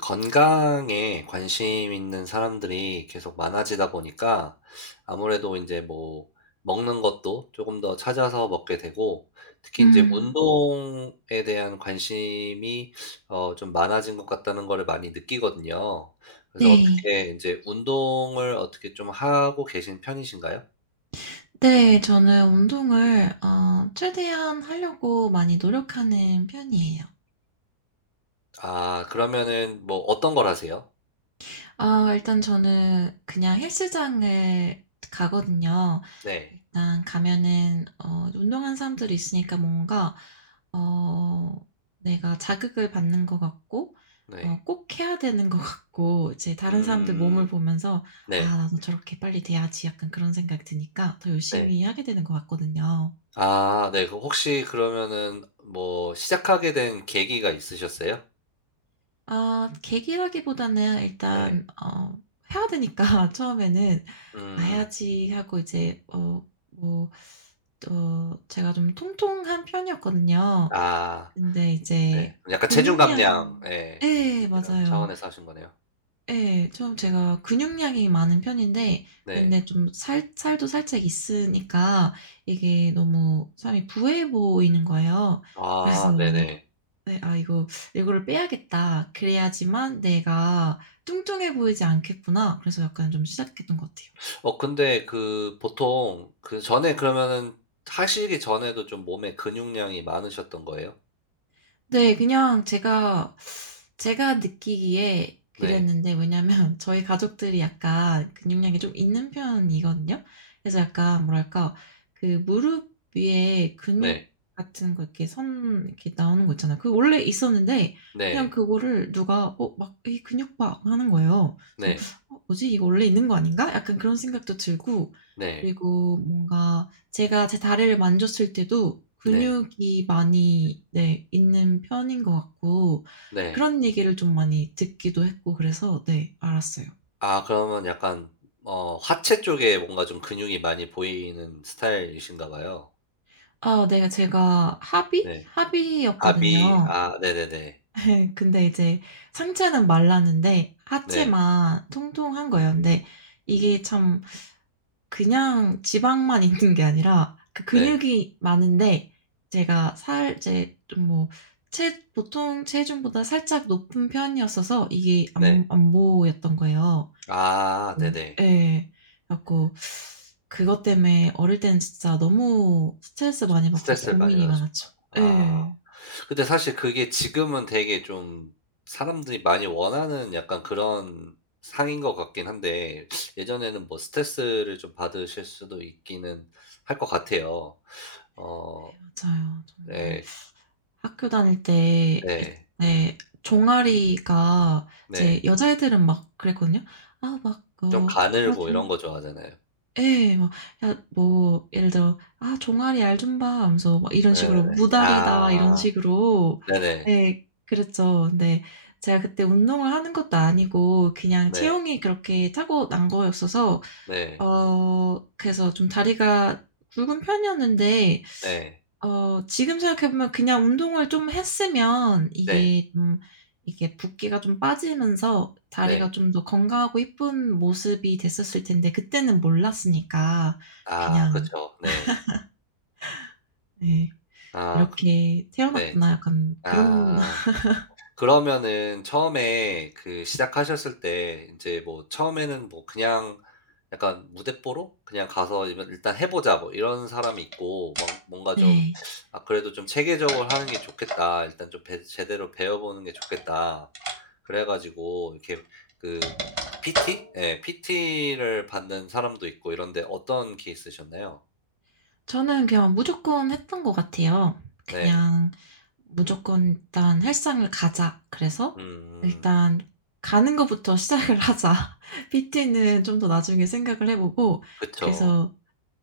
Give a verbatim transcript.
건강에 관심 있는 사람들이 계속 많아지다 보니까 아무래도 인제 뭐 먹는 것도 쪼금 더 찾아서 먹게 되고 특히 인제 음. 운동에 대한 관심이 어 좀 많아진 것 같다는 거를 많이 느끼거든요. 그래서 네. 어떻게 인제 운동을 어떻게 좀 하고 계신 편이신가요? 네. 저는 운동을 어 최대한 하려고 많이 노력하는 편이에요. 아 그러면은 뭐 어떤 걸 하세요? 아 일단 저는 그냥 헬스장을 가거든요. 네. 일단 가면은 어 운동하는 사람들이 있으니까 뭔가 어 내가 자극을 받는 것 같고 어 네. 꼭 해야 되는 것 같고 이제 다른 사람들 몸을 음. 보면서 '아 네. 나도 저렇게 빨리 돼야지.' 약간 그런 생각이 드니까 더 네. 열심히 하게 되는 것 같거든요. 아 네. 그 혹시 그러면은 뭐 시작하게 된 계기가 있으셨어요? 아 계기라기보다는 네. 일단 어 해야 되니까 처음에는 '아 음. 해야지.' 하고 이제 어 뭐 또 제가 좀 통통한 편이었거든요. 아 근데 네. 이제 약간 체중 감량 근육량 예 예 이런 맞아요. 차원에서 하신 거네요. 예. 좀 제가 근육량이 많은 편인데 네. 근데 좀 살 살도 살짝 있으니까 이게 너무 사람이 부해 보이는 거예요. 아 그래서 네네. 네 '아 이거 이거를 빼야겠다. 그래야지만 내가 뚱뚱해 보이지 않겠구나.' 그래서 약간 좀 시작했던 것 같아요. 어 근데 그 보통 그전에 그러면은 하시기 전에도 좀 몸에 근육량이 많으셨던 거예요? 네. 그냥 제가 제가 느끼기에 네. 그랬는데 왜냐면 저희 가족들이 약간 근육량이 좀 있는 편이거든요. 그래서 약간 뭐랄까 그 무릎 위에 근육 네. 같은 거 이렇게 선 이렇게 나오는 거 있잖아요. 그거 원래 있었는데 그냥 네. 그거를 누가 어 막 "이 근육 봐." 하는 거예요. 그래서 네. '어 뭐지? 이거 원래 있는 거 아닌가?' 약간 그런 생각도 들고 네. 그리고 뭔가 제가 제 다리를 만졌을 때도 네. 근육이 많이 네 있는 편인 것 같고 네. 그런 얘기를 좀 많이 듣기도 했고 그래서 네 알았어요. 아 그러면 약간 어 하체 쪽에 뭔가 좀 근육이 많이 보이는 스타일이신가 봐요. 아 네. 제가 하비? 네. 아비 하비였거든요. 아 네네네. 예. 근데 이제 상체는 말랐는데 네. 하체만 통통한 거예요. 근데 이게 참 그냥 지방만 있는 게 아니라 그 네. 근육이 많은데 제가 살 이제 좀 뭐 체 보통 체중보다 살짝 높은 편이었어서 이게 안 네. 안 보였던 거예요. 아 음 네네. 예. 그래 갖고 그것 때문에 어릴 때는 진짜 너무 스트레스 많이 받고 스트레스를 많이 고민이 많았죠. 받으셨구나. 아. 예. 근데 사실 그게 지금은 되게 좀 사람들이 많이 원하는 약간 그런 상인 것 같긴 한데 예전에는 뭐 스트레스를 좀 받으실 수도 있기는 할 것 같아요. 어 네 맞아요. 정말 네. 학교 다닐 때 이 네. 네 종아리가 이제 네. 여자애들은 막 그랬거든요. 아 막 좀 어 "아 가늘고 이런 종" 거 좋아하잖아요. 예. 막 야 뭐 예를 들어 "아 종아리 알 좀 봐." 하면서 막 이런 식으로 네네. "무다리다." 이런 아 식으로 네네. 네 그랬죠. 근데 제가 그때 운동을 하는 것도 아니고 그냥 네. 체형이 그렇게 타고난 거였어서 네. 어 그래서 좀 다리가 굵은 편이었는데 네. 어 지금 생각해 보면 그냥 운동을 좀 했으면 네. 이게 좀 이게 붓기가 좀 빠지면서 다리가 네. 좀 더 건강하고 이쁜 모습이 됐었을 텐데 그때는 몰랐으니까 아 그냥 그쵸. 네. 네. 아 그 '이렇게 네. 태어났구나.' 약간 그런 아. 그러면은 처음에 그 시작하셨을 때 인제 뭐 처음에는 뭐 그냥 약간 무대뽀로 그냥 가서 이번 '일단 해 보자.' 뭐 이런 사람이 있고 막 뭔가 좀 네. '아 그래도 좀 체계적으로 하는 게 좋겠다. 일단 좀 배 제대로 배워 보는 게 좋겠다.' 그래 가지고 이렇게 그 피티? 예 피티를 받는 사람도 있고 이런데 어떤 케이스셨나요? 저는 그냥 무조건 했던 것 같아요. 네. 그냥 무조건 일단 '헬스장을 가자.' 그래서 음음. 일단 '가는 것부터 시작을 하자. 피티는 좀 더 나중에 생각을 해 보고' 그쵸. 그래서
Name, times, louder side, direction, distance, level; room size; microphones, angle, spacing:
voice 1, 0.0-6.2 6.6-16.8 17.0-20.6 28.5-30.8 36.2-36.5 44.3-44.5 46.7-47.5 48.3-48.5 51.5-51.7 53.3-58.2 61.3-61.6 64.3-64.8 70.7-71.5 72.1-74.0 74.6-75.7 79.3-79.5 85.6-86.6 94.2-97.5 97.9-100.9 105.6-105.8 114.0-114.2 118.1-118.5 121.8-122.0 125.4-125.7 129.2-129.5 133.3-133.6 137.2-138.3 138.6-142.9 145.2-145.4 146.2-147.7 151.1-151.3 157.7-157.9 165.4-165.6 167.3-168.4 173.8-174.5 175.2-175.6 175.9-178.5 178.9-181.3 181.6-188.9 189.9-190.2 192.2-192.6 195.1-195.4 197.9-199.5 204.3-205.8 206.7-207.1 211.5-211.8 214.1-214.4 218.4-218.7 222.5-222.7 225.8-226.1 230.9-232.1 233.2-233.3 234.5-234.9 235.7-235.9 236.6-237.4 238.2-243.4 244.0-249.2 249.5-256.3 256.8-261.4 264.9-265.2 268.8-269.4 275.0-275.3, left 2 dB, 40° left, 0.8 m, -27 dB
voice 2, 9.8-10.3 16.6-17.0 21.1-27.1 31.4-34.7 35.1-36.3 36.7-40.4 40.7-41.6 42.0-43.8 44.4-53.1 59.3-62.2 62.5-66.4 66.8-67.4 67.9-70.7 71.4-72.3 72.7-73.2 74.0-75.1 76.3-79.0 79.3-85.5 85.8-86.5 87.1-94.1 101.9-105.3 105.6-111.9 112.2-112.8 113.1-114.1 114.7-121.7 122.0-122.1 122.5-125.1 125.6-126.8 127.1-128.9 129.2-136.9 143.6-146.9 147.9-154.5 155.1-157.3 157.5-159.0 159.5-161.5 161.7-167.0 168.0-168.8 169.5-172.9 173.2-173.8 174.1-174.9 175.1-175.8 189.0-190.4 191.2-192.2 192.8-193.1 193.4-197.6 197.8-198.1 198.5-198.8 200.0-202.1 202.4-206.6 207.1-207.3 207.7-214.1 214.4-216.6 216.9-218.5 219.0-223.2 223.8-231.5 231.8-232.4 233.0-233.3 233.8-234.1 234.4-237.8 248.6-248.9 262.3-264.5 264.9-265.8 266.1-268.7 269.2-269.8 270.2-275.5, right 3 dB, 45° right, 0.7 m, -22 dB
sound 1, 247.2-247.6 248.0-248.4 249.9-251.4 253.2-253.5 253.9-254.2 254.5-254.6 255.6-257.5, right 2 dB, 20° right, 1.8 m, -31 dB
10.0 x 7.1 x 4.0 m
omnidirectional pair, 1.8 m